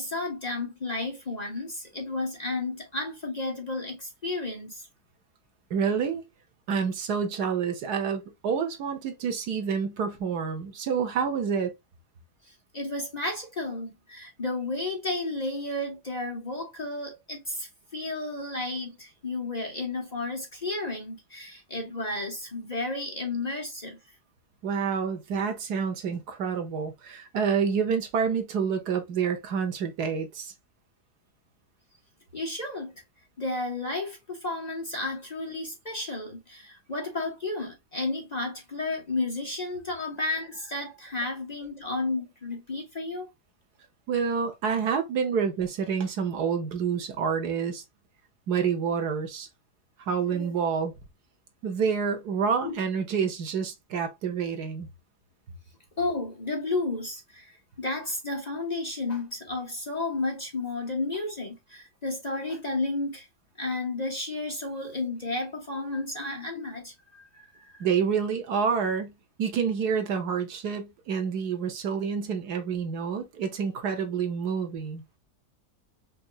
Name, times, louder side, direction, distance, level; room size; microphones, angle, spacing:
voice 1, 0.0-4.9 12.4-24.0 32.3-32.9 33.4-43.3 50.3-50.5 52.6-52.7 56.0-63.3 63.6-67.9, left 2 dB, 30° left, 1.1 m, -32 dB
voice 2, 5.7-6.2 6.7-11.7 24.6-30.5 44.1-47.8 48.5-49.5 50.0-50.9 51.6-54.9 67.8-75.0, right 6 dB, 75° right, 1.5 m, -28 dB
5.2 x 2.9 x 2.3 m
omnidirectional pair, 1.8 m